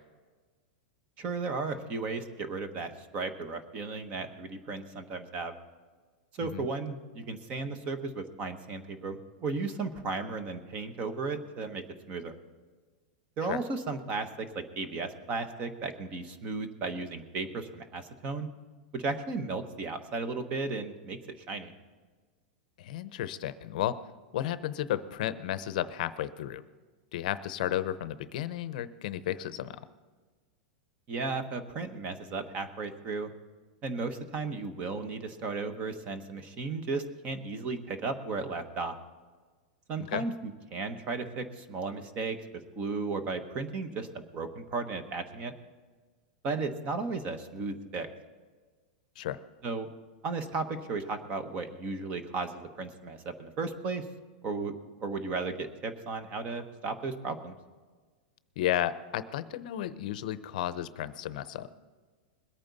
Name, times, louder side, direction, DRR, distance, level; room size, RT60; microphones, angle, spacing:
voice 1, 1.2-5.5 6.3-12.3 13.4-18.5 18.9-21.7 31.1-33.3 33.8-38.9 39.9-42.4 42.8-45.5 46.4-48.1 49.6-49.9 50.2-54.0 54.4-54.7 55.0-57.6, right 3 dB, 30° right, 9 dB, 1.1 m, -35 dB
voice 2, 22.8-24.0 24.3-26.6 27.1-29.8 40.1-40.2 49.2-49.4 58.6-61.7, left 12 dB, 60° left, 14 dB, 0.7 m, -33 dB
21.5 x 8.9 x 4.0 m, 1.4 s
supercardioid pair, 155°, 5 cm